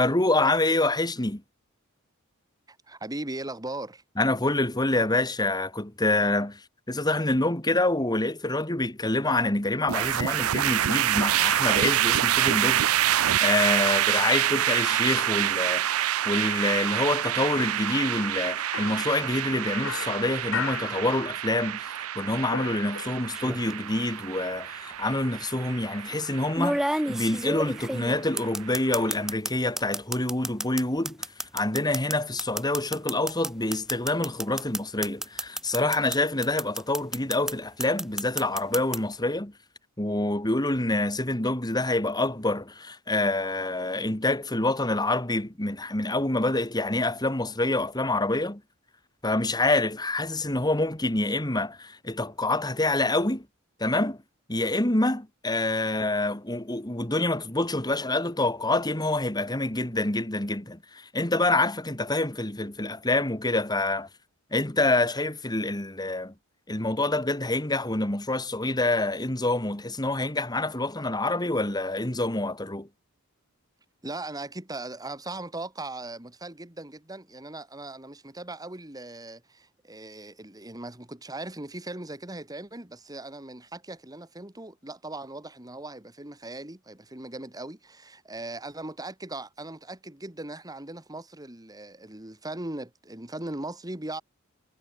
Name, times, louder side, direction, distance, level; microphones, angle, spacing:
voice 1, 0.0-1.4 4.2-39.5 40.0-48.6 49.2-53.5 53.8-54.2 54.5-64.1 64.5-66.3 66.7-72.9, left 2 dB, 20° left, 2.5 m, -27 dB
voice 2, 2.7-4.0 74.0-94.2, right 2 dB, 15° right, 2.5 m, -39 dB
sound 1, 9.9-29.1, right 11 dB, 85° right, 0.5 m, -27 dB
sound 2, 18.7-21.7 22.0-23.5, left 6 dB, 60° left, 4.5 m, -37 dB
sound 3, 23.3-23.7 24.9-25.0 26.5-29.5 29.8-36.2 36.4-37.5 37.8-39.0, right 1 dB, ahead, 0.4 m, -30 dB
head